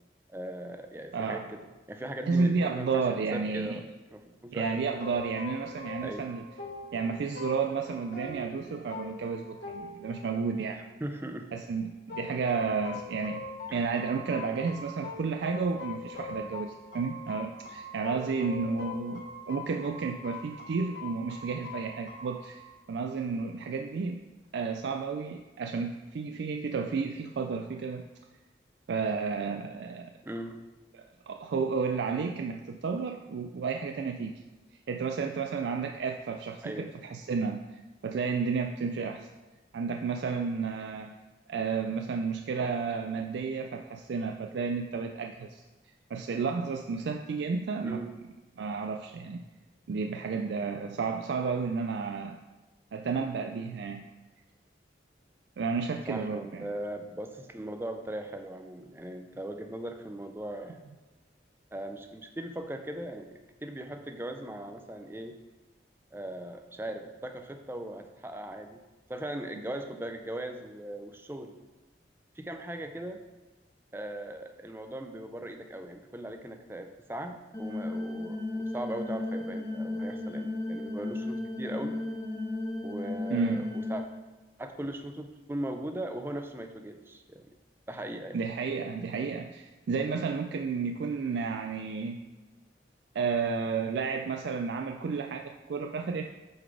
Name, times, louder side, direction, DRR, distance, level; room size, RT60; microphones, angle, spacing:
voice 1, 0.3-4.8 6.0-6.3 11.0-11.5 13.7-13.8 30.2-30.6 36.6-36.9 42.6-42.7 47.8-48.1 56.1-60.8 61.7-65.4 66.1-68.8 69.1-71.6 72.4-73.2 73.9-82.0 82.8-84.0 84.6-87.4 87.9-88.4, right 1 dB, 15° right, 6 dB, 0.4 m, -39 dB
voice 2, 1.1-1.5 2.3-3.8 4.5-6.4 6.9-10.8 11.5-22.6 22.9-24.3 24.5-28.0 28.9-30.1 30.9-34.4 34.9-39.3 39.7-41.2 41.5-45.6 46.1-48.1 48.6-49.4 49.9-52.4 52.9-54.1 55.6-56.7 83.3-83.7 88.3-92.2 93.1-96.2, right 5 dB, 75° right, 4 dB, 0.3 m, -32 dB
sound 1, 4.6-11.2 12.1-23.0, left 3 dB, 85° left, 2.5 m, -43 dB
sound 2, 77.5-84.0, left 2 dB, 20° left, 0.9 m, -34 dB
7.8 x 3.9 x 5.0 m, 1.2 s
head